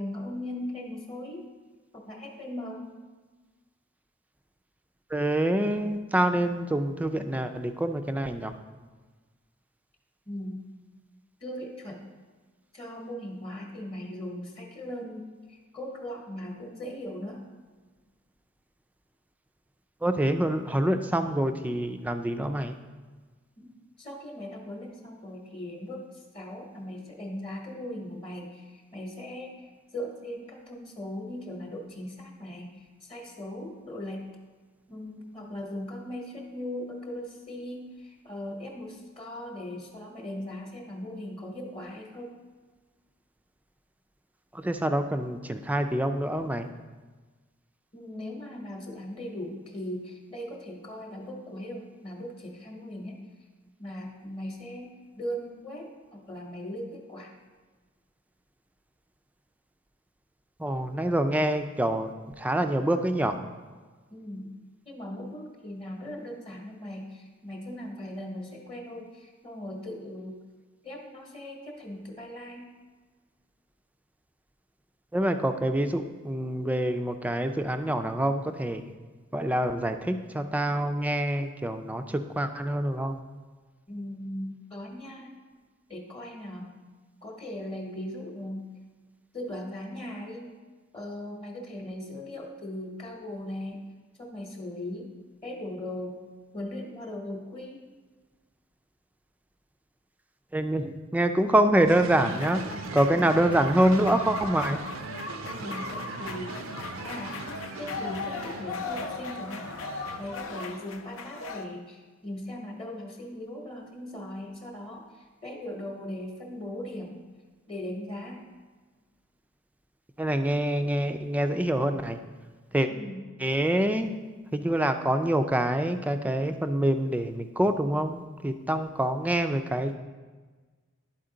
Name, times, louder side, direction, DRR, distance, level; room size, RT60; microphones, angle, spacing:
voice 1, 0.0-1.5 1.9-3.0 10.3-10.6 11.4-12.0 12.7-17.4 23.6-23.7 24.0-26.0 26.3-34.2 34.9-42.3 47.9-53.2 53.8-57.3 64.1-64.5 64.9-70.4 70.8-72.7 83.9-85.4 85.9-86.7 87.2-88.6 89.3-90.6 90.9-93.8 94.2-95.1 95.4-96.2 96.5-97.8 105.5-106.6 107.0-107.3 107.8-109.7 110.2-117.2 117.7-118.4 122.9-123.2, left 1 dB, 30° left, 0 dB, 0.9 m, -39 dB
voice 2, 5.1-8.5 20.0-22.7 44.5-46.7 60.6-63.4 75.1-78.9 79.3-83.2 100.5-102.6 102.9-104.8 120.2-122.2 122.7-122.9 123.4-124.1 124.5-130.0, right 1 dB, 5° right, 7 dB, 0.3 m, -26 dB
sound 1, 101.9-110.4, right 4 dB, 80° right, 0.5 m, -40 dB
sound 2, 102.3-111.7, left 3 dB, 80° left, 0.6 m, -38 dB
11.0 x 4.4 x 3.8 m, 1.4 s
head